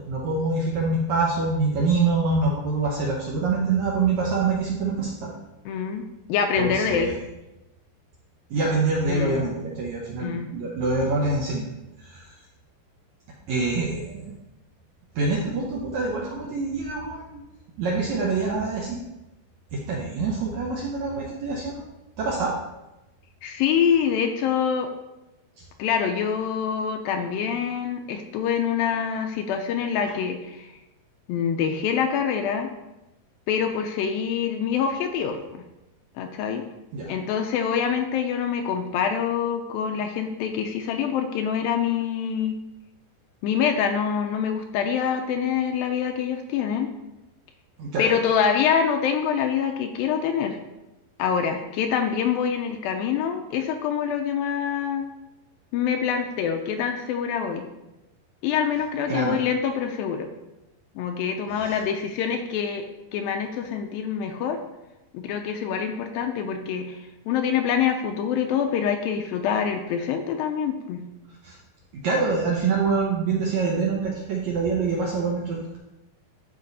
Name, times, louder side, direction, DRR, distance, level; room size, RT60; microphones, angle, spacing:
voice 1, 0.1-5.3 6.6-7.1 8.5-11.7 12.0-12.2 13.5-14.3 15.1-17.4 17.8-19.0 19.7-21.8 22.2-22.5 30.0-30.1 36.9-37.1 47.8-48.1 59.1-59.4 61.5-61.8 71.4-71.6 72.0-75.8, right 3 dB, 75° right, -2 dB, 1.7 m, -25 dB
voice 2, 5.7-7.2 9.1-9.5 10.2-10.5 23.4-24.9 25.8-30.7 31.3-32.7 33.5-35.6 36.2-36.6 37.1-42.6 43.4-46.9 48.0-50.6 51.2-55.1 55.7-57.7 58.4-60.3 61.0-62.9 63.1-64.6 65.1-71.0, left 7 dB, 80° left, 5 dB, 2.3 m, -25 dB
12.0 x 5.0 x 4.0 m, 0.96 s
omnidirectional pair, 4.5 m